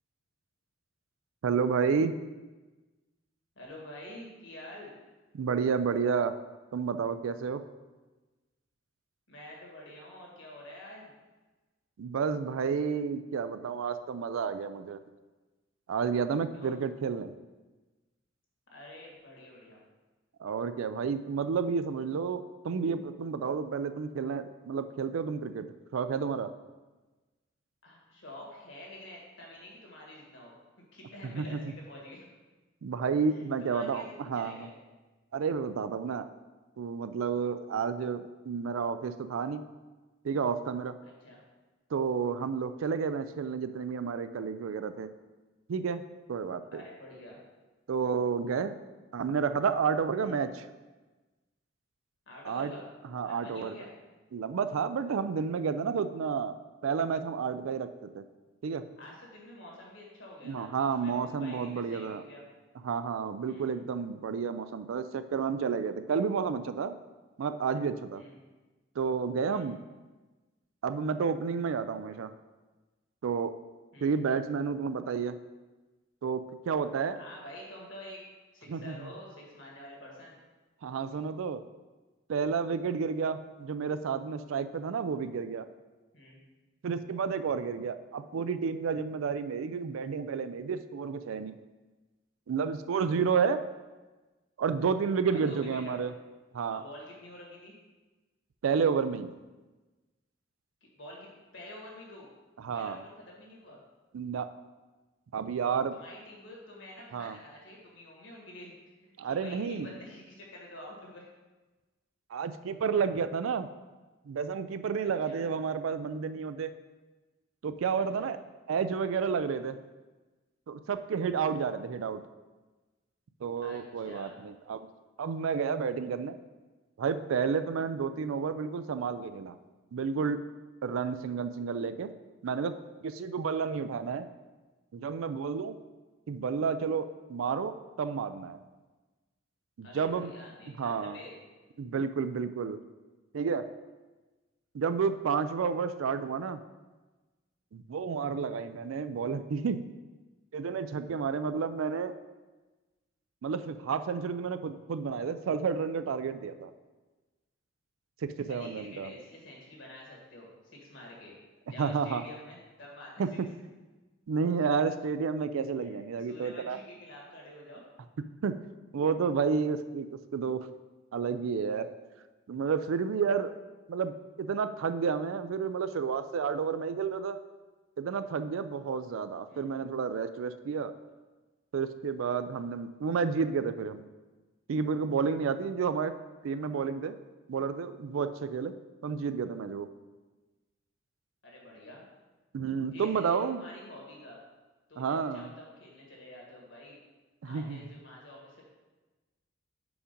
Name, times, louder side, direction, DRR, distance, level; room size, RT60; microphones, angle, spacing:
voice 1, 1.4-2.2 5.3-6.3 6.7-7.6 12.0-15.0 15.9-17.3 20.4-25.7 25.9-26.5 31.3-31.6 32.8-34.7 35.3-36.3 36.8-39.6 40.2-41.0 41.9-45.1 45.7-46.0 46.3-46.8 47.9-48.7 49.1-50.7 52.5-52.7 53.1-53.7 54.3-56.6 56.8-58.2 58.6-58.9 60.4-62.2 62.8-66.9 67.4-68.2 69.0-69.8 70.8-72.3 73.2-73.5 74.0-75.4 76.2-77.2 78.7-78.9 80.8-81.6 82.3-85.7 86.8-91.6 92.5-93.6 94.6-96.1 96.5-96.8 98.6-99.3 102.6-103.0 104.1-104.5 105.3-105.9 107.1-107.4 109.2-109.9 112.3-113.7 114.3-116.7 117.6-118.4 118.7-119.8 120.7-122.2 123.4-124.8 125.2-126.4 127.0-129.6 129.9-130.4 130.8-132.1 132.4-132.8 133.0-134.3 134.9-135.8 136.3-138.6 139.8-140.3 140.8-141.2 141.8-142.8 143.3-143.6 144.7-146.6 147.7-149.8 150.5-152.1 153.4-156.7 158.2-159.1 161.8-162.2 163.2-163.5 164.3-166.8 168.4-168.6 168.9-170.7 171.1-171.9 172.5-173.5 173.9-177.4 178.0-180.9 181.7-184.0 184.7-186.1 186.4-187.2 187.5-188.7 189.0-189.9 192.5-193.6 195.0-195.5 197.4-197.8, right 6 dB, 90° right, 12 dB, 0.4 m, -31 dB
voice 2, 3.6-4.9 9.3-11.1 16.5-16.7 18.7-19.8 27.8-30.5 30.9-32.3 33.2-34.7 41.0-41.4 46.7-47.4 50.2-50.3 52.3-52.8 53.2-53.9 59.0-62.4 63.5-63.7 68.1-68.4 69.5-69.7 73.9-74.1 77.2-78.2 78.5-80.4 86.1-86.4 95.3-96.0 96.7-97.7 100.8-102.3 102.7-103.8 105.9-108.7 109.0-111.3 115.0-115.4 118.0-118.3 123.6-124.3 139.8-141.3 158.4-161.4 161.6-163.3 165.8-167.9 179.5-179.6 191.4-192.0 192.9-194.4 194.9-197.0 197.4-198.6, left 1 dB, 65° left, -2 dB, 1.8 m, -48 dB
5.0 x 4.9 x 5.2 m, 1.2 s
head